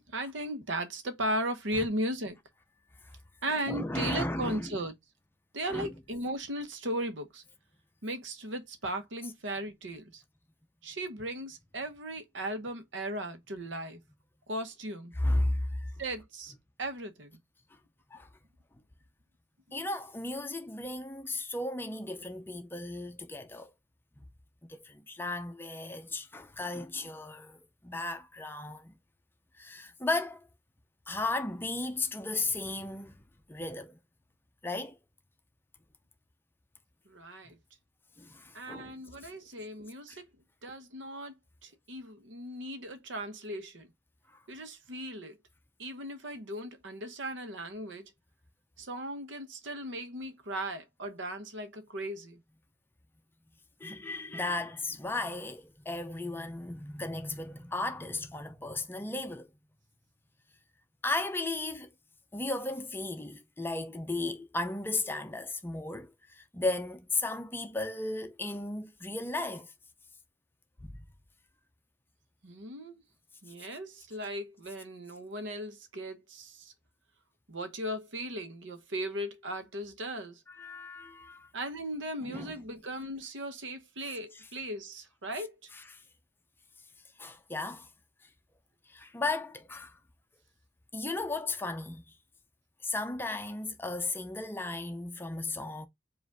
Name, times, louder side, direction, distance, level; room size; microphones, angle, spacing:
voice 1, 0.1-2.4 3.4-4.9 5.5-7.4 8.0-10.2 10.8-14.0 14.5-15.1 16.0-16.5 16.8-17.4 37.1-37.6 38.5-40.3 40.6-41.3 41.6-43.9 44.5-45.4 45.8-48.1 48.8-52.4 72.4-73.0 73.4-76.7 77.5-80.4 81.5-85.7, right 1 dB, 70° right, 1.0 m, -37 dB
voice 2, 3.7-4.7 5.7-5.9 15.1-15.9 18.1-18.3 19.7-23.7 24.7-28.9 29.6-30.5 31.1-33.1 33.5-34.0 34.6-35.0 38.2-39.3 40.1-40.2 44.3-44.4 53.8-59.5 61.0-61.9 62.3-69.7 70.8-70.9 80.5-81.5 82.2-82.6 84.1-84.5 85.7-85.8 87.2-87.9 88.9-90.0 90.9-92.0 92.8-95.9, left 2 dB, 10° left, 0.5 m, -35 dB
5.0 x 2.4 x 3.4 m
head